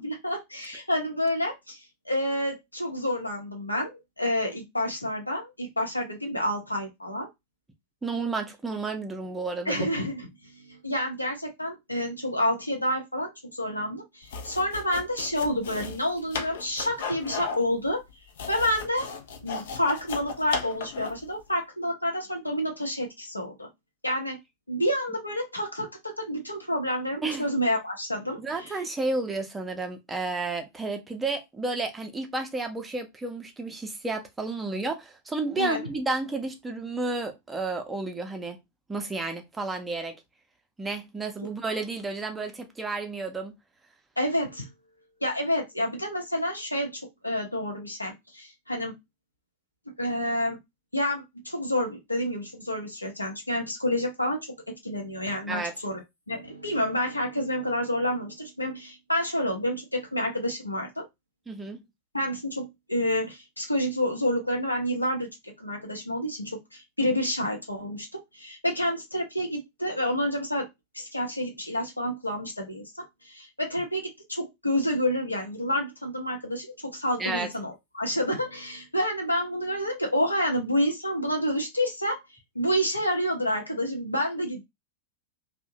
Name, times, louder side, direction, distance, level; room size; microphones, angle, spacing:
voice 1, 0.0-1.8 2.1-7.3 9.7-10.2 10.7-18.0 18.5-19.1 19.4-23.7 24.0-24.4 24.7-28.7 35.6-35.8 44.2-44.7 45.2-48.9 50.0-50.6 50.9-54.5 54.8-56.0 56.3-61.1 62.1-70.7 70.9-74.0 74.3-82.2 82.5-84.6, left 1 dB, 85° left, 0.7 m, -29 dB
voice 2, 8.0-9.9 27.2-27.4 28.4-38.6 38.9-40.2 40.8-43.6 55.5-55.7 61.5-61.8 77.2-77.5, right 3 dB, 10° right, 0.5 m, -31 dB
sound 1, 14.2-21.3, left 5 dB, 60° left, 0.4 m, -36 dB
2.7 x 2.1 x 2.6 m
figure-of-eight pair, 90°, 0 cm